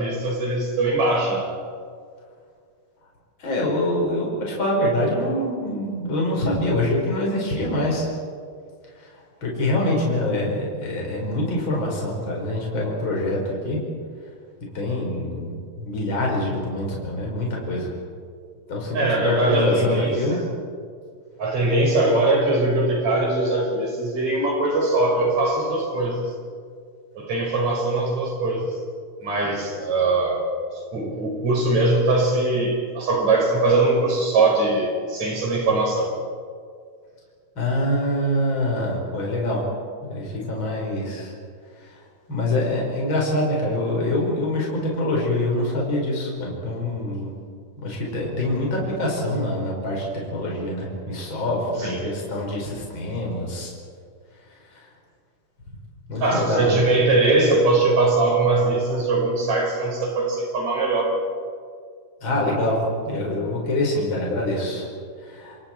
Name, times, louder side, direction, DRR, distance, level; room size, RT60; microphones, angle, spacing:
voice 1, 0.0-1.5 18.9-20.4 21.4-26.2 27.1-28.8 29.2-30.5 30.9-36.1 51.8-52.0 56.2-61.2, right 2 dB, 50° right, 0 dB, 6.3 m, -21 dB
voice 2, 3.4-8.1 9.0-13.8 14.7-18.0 18.7-20.4 37.6-39.6 40.0-41.3 41.8-42.0 42.3-47.4 47.8-53.7 54.7-54.9 56.1-56.7 62.2-64.9 65.2-65.6, left 1 dB, 35° left, -2 dB, 5.2 m, -25 dB
27.5 x 27.0 x 4.5 m, 2.1 s
omnidirectional pair, 4.1 m